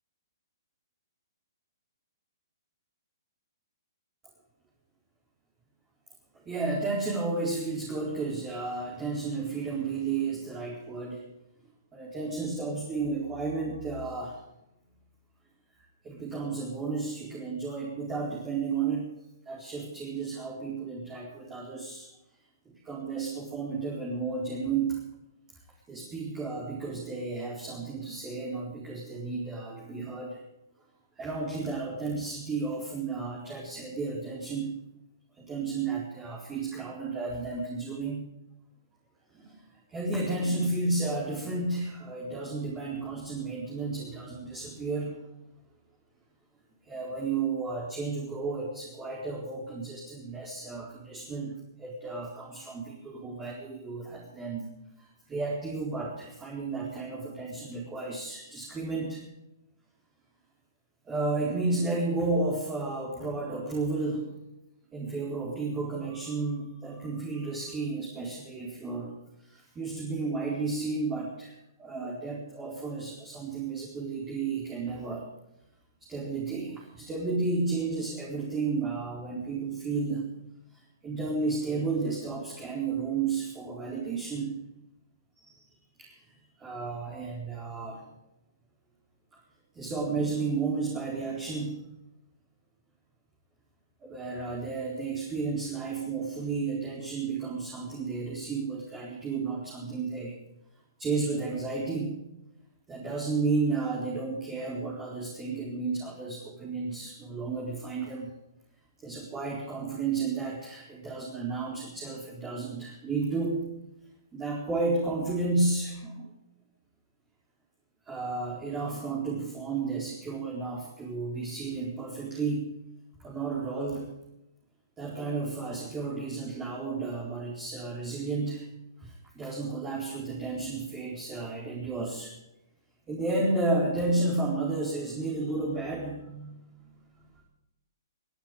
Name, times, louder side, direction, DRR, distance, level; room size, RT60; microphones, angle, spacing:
voice 1, 6.3-11.2 11.9-14.4 16.0-19.1 19.4-22.1 22.8-25.1 25.9-30.4 31.2-34.7 35.4-38.2 39.3-39.6 39.9-45.2 46.8-54.6 55.0-59.2 61.1-64.3 64.9-69.1 69.4-75.3 76.0-80.3 80.7-84.6 85.4-85.6 86.0-86.2 86.6-88.1 89.3-89.4 89.7-91.9 94.0-100.4 101.0-102.2 102.9-108.3 109.0-113.8 114.3-116.2 118.1-122.7 123.2-124.1 125.0-128.7 129.0-132.4 133.1-136.6, right 3 dB, 15° right, -3 dB, 4.3 m, -32 dB
22.5 x 12.0 x 5.0 m, 0.88 s
hypercardioid pair, 150°, 2 cm